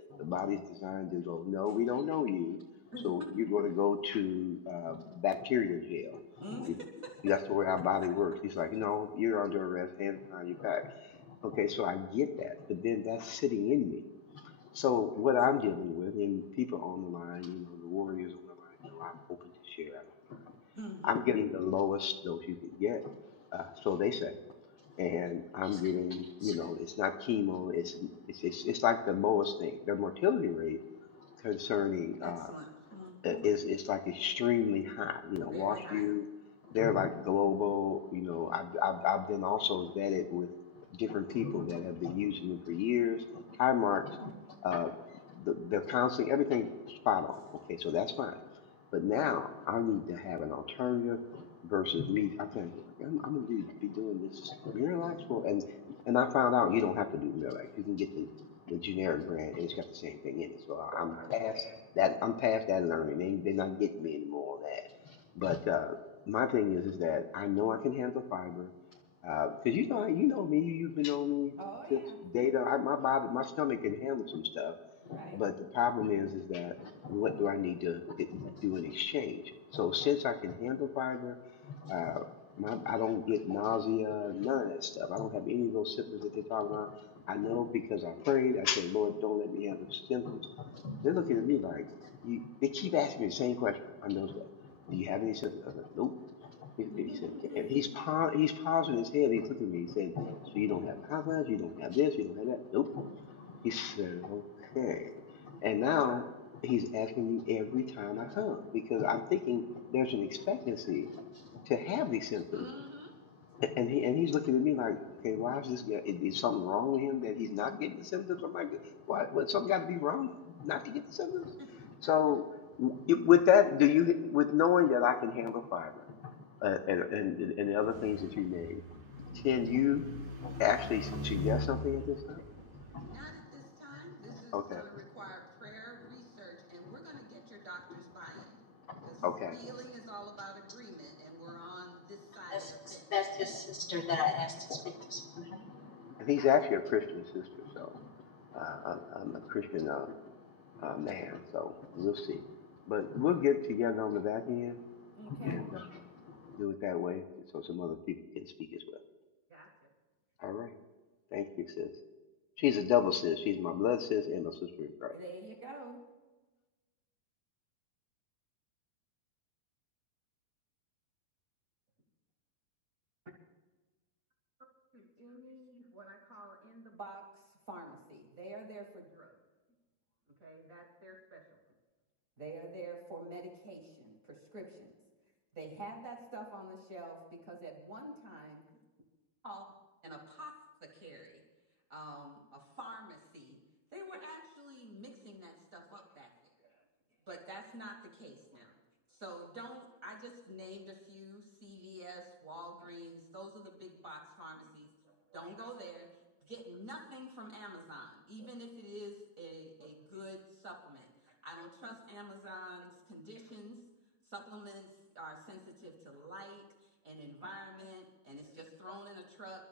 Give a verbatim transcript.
The body's designed to go, no, we don't know you. So you're going to go to uh, bacteria jail. You- That's the way our body works. He's like, no, you're under arrest, hands behind your back. Okay, so I get that, but then that's sitting in me. So what I'm dealing with, and people on the line, you know, the warriors on the line, you know, I'm open to share. I don't mind. I'm getting the lowest dose you can get, uh, so they say, and I'm getting, you know, it's not chemo, it's it's it's, it's like the lowest thing. The mortality rate concerning uh, is it's like extremely high. You know, Washview, they're like global. You know, I've I've, I've been also vetted with different people that have been using them for years. High marks, uh, the, the counseling, everything spot on. Okay, so that's fine. But now I need to have an alternative versus me. I tell you, I'm, I'm gonna be, be doing this Miralax for, and and I found out you don't have to do Miralax. You can get the, the generic brand, and it's got the same thing in it. So I'm past that. I'm past that learning. They they're not getting me anymore on that. But uh, my thing is is that I know I can handle fiber. Because you know, you know me, you've been on me. Oh, yeah. Data, I, my body, my stomach can handle some stuff. Right. But the problem is, is that what do I need to do in exchange? So since I can handle fiber, uh, my, I don't get nausea, none of that stuff. I don't have any of those symptoms that they're talking about. I know because I prayed. I said, Lord, don't let me have those symptoms. They're looking at me like, you, they keep asking me the same question. I know that. Do you have any symptoms? I'm like, nope. He, he said, and he's pa- he's pausing his head. He's looking at me. He said, so you don't have high blood, you don't have this, you don't have that. Nope. He said, okay. And now he's asking me every time I come because I'm thinking there's an expectancy to have these symptoms. And he and he's looking at me like, okay, why is this guy? Is, is something wrong with him that he's not getting the symptoms? I'm like, what? What? Something got to be wrong not to get the symptoms? So with that, do you with knowing that I can handle fiber? Uh, and, and and the other things that you made, can you actually suggest something at this time? Not at this time. This is okay. Going to require prayer, research, and we're going to get your doctor's buy-in. Okay. Healing is all about agreement, and we're on this side that's, of it. That's his sister that I asked to speak to. And he's actually a Christian sister, so uh, I'm a Christian uh, uh, man, so we'll see. But we'll get together on the back end. Okay. And, uh, do it that way so some other people can speak as well. Gotcha. All right. Thank you, sis. She's a double sis. She's my blood sis and my sister in Christ. There you go. Any what I call in the box pharmacy. They are there for drugs. Okay, that's their specialty. They are there for medication, prescriptions. They have that stuff on the shelf because at one time, called an apothecary, um, a pharmacy, they were actually mixing that stuff up back there. But that's not the case now. So don't, I just named a few, C V S, Walgreens, those are the big box pharmacies. Don't go there. Get nothing from Amazon, even if it is a, a good supplement. I don't trust Amazon's conditions. Supplements are sensitive to light and environment, and it's just thrown in a truck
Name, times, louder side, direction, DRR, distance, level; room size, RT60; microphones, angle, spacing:
voice 1, 0.2-2.6 3.0-6.2 6.7-6.8 7.2-11.1 11.4-14.0 14.7-19.2 19.6-20.0 21.0-23.0 23.5-24.4 25.0-30.8 31.4-32.5 33.2-36.2 36.7-40.5 40.9-43.2 43.6-44.1 44.6-44.9 45.4-48.4 48.9-51.2 51.6-55.7 56.1-58.3 58.7-61.5 62.0-64.8 65.4-66.0 66.3-68.7 69.2-71.6 71.9-74.8 75.3-76.8 77.1-79.4 79.7-81.4 81.9-82.3 82.6-86.9 87.3-90.4 91.0-91.9 92.2-94.4 94.9-96.1 96.8-97.1 97.5-100.1 100.6-102.9 103.6-105.1 105.6-106.2 106.6-111.1 111.7-112.7 113.6-118.8 119.1-121.5 122.0-122.4 122.8-126.1 126.6-128.8 129.3-130.1 130.6-132.4 134.5-134.8 139.2-139.6 146.2-147.9 148.5-150.1 150.8-152.4 152.9-154.8 155.4-155.8 156.5-157.2 157.5-159.0 160.4-160.7 161.3-161.9 162.6-165.1, left 9 dB, 85° left, 8 dB, 2.5 m, -32 dB
voice 2, 2.9-3.3 6.4-7.2 20.7-21.3 32.2-33.4 35.4-36.1 60.9-61.8 63.7-63.8 71.6-72.2 75.0-75.4 96.9-97.9 104.0-104.1 105.8-106.3 108.1-108.5 112.5-113.2 121.6-121.7 122.0-122.1 133.0-138.5 139.0-139.2 139.5-143.0 155.1-155.6 159.5-159.9 165.1-166.0 174.9-179.4 180.4-181.4 182.4-184.9 185.5-188.6 189.4-189.7 190.0-190.5 190.8-191.4 191.9-193.6 193.9-196.8 197.3-198.8 199.1-213.8 214.2-219.7, right 1 dB, 50° right, 1 dB, 0.9 m, -48 dB
voice 3, 10.5-10.9 11.3-11.6 14.3-14.8 18.8-19.2 24.8-25.0 25.6-25.8 26.4-26.5 31.2-31.4 35.4-35.5 36.7-37.1 41.3-42.1 44.2-44.6 45.2-45.5 48.7-48.9 49.2-49.3 50.6-50.8 51.3-51.7 52.0-52.1 52.7-52.8 53.6-54.0 54.3-54.7 55.0-55.4 59.5-59.6 65.0-65.1 65.4-65.6 75.1-75.4 76.0-76.1 76.8-77.4 78.4-78.5 79.7-80.1 81.6-82.2 82.6-82.9 85.2-85.3 87.4-87.6 90.2-90.3 90.7-91.2 92.0-92.5 94.3-94.4 94.8-95.2 96.6-96.8 98.8-98.9 100.2-100.9 101.2-101.4 101.9-102.0 102.9-103.0 103.3-103.7 104.5-104.8 105.4-105.6 108.2-108.3 109.0-109.1 111.1-111.2 111.5-111.7 113.5-113.9 115.3-115.6 120.6-120.7 126.2-126.6 129.2-129.5 130.4-130.6 132.7-133.2 134.1-134.4 136.8-137.0 138.3-138.4 138.8-139.2 142.5-146.3 147.6-149.4 150.4-151.6 151.9-152.1 152.8-153.3 155.1-156.6, left 5 dB, 65° left, 1 dB, 1.6 m, -42 dB
sound 1, 127.8-133.3, left 1 dB, 35° right, 2.1 m, -41 dB
28.5 x 13.0 x 2.3 m, 1.2 s
omnidirectional pair, 4.2 m